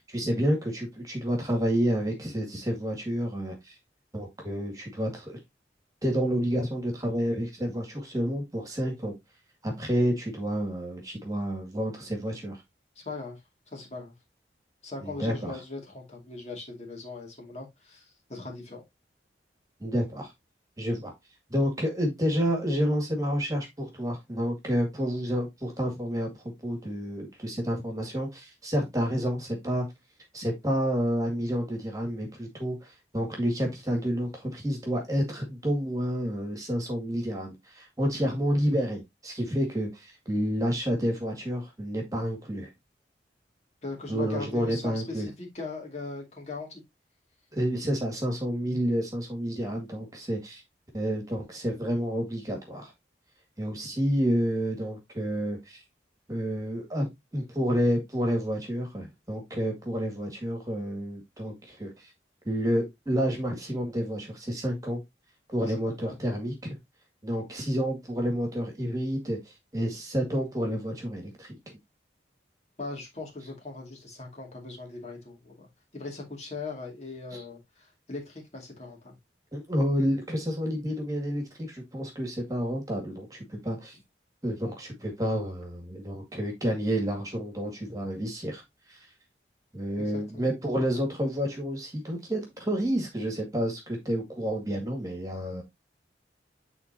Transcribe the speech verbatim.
Tu sais bien que tu, tu dois travailler avec ces, ces voitures, euh, donc euh, tu dois es dans l'obligation de travailler avec ces voitures seulement pour cinq ans. Après, tu dois, euh, tu dois vendre ces voitures. C'est pas grave. Ça, c'est pas grave. cinq ans déjà, je vais, D'accord, je vais être rentable. Mais je vais acheter des maisons et à ce moment-là, ça sera différent. d'accord, je vois. Donc, euh, déjà, j'ai lancé ma recherche pour toi. Donc, euh, pour vous, in- pour t'informer à propos de, de cette information, certes, tu as raison, c'est pas, c'est pas euh, un million de dirhams, mais plutôt, donc, le capital de l'entreprise doit être d'au moins euh, cinq cent mille dirhams, entièrement libéré, ce qui fait que l'achat des voitures n'est pas inclus. Que, que je Le dois garder logement une n'est pas somme inclus. spécifique à- à- comme garantie. Euh, C'est ça, cinq cent mille, cinq cent mille dirhams, donc c'est euh, donc c'est vraiment obligatoire. Et aussi, euh, donc, euh, euh, ah, pour les, pour les voitures, donc, euh, pour les voitures, euh, donc, euh, le, l'âge maximum des voitures, c'est cinq ans pour les moteurs thermiques, donc six ans pour les moteurs hybrides et sept ans pour les voitures électriques. Bah, je pense que ça prendra juste les cinq ans, pas besoin d'hybride. ou- ou- Hybride, ça coûte cher et euh, électrique, bah, c'est pas rentable. Euh, Que ce soit l'hybride ou bien l'électrique, je pense que c'est pas rentable, donc tu peux pas, euh, donc tu peux pas euh, donc, euh, gagner l'argent dont tu vas investir. Euh, Exactement. mais pour les autres voitures aussi, donc il y a d'autres risques. Je sais pas ce que tu es au courant ou bien non, mais il y a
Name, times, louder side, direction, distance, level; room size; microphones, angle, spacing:
voice 1, 0.0-3.8 4.1-5.4 6.0-9.1 9.6-12.6 15.0-15.5 19.8-20.3 20.8-21.1 21.5-26.3 26.6-29.9 30.3-42.7 44.1-45.3 47.5-50.6 50.9-52.9 53.6-55.8 56.3-62.1 62.4-65.0 65.5-66.8 67.2-71.6 77.3-77.4 79.5-84.0 84.4-88.6 88.9-89.1 89.7-95.6, equal, 20° right, 2.0 m, -29 dB
voice 2, 13.0-13.4 13.7-14.1 14.8-18.8 43.8-46.8 65.6-66.2 72.8-75.7 75.9-79.2 90.0-90.5, left 3 dB, 40° left, 2.2 m, -40 dB
9.6 x 4.1 x 2.8 m
head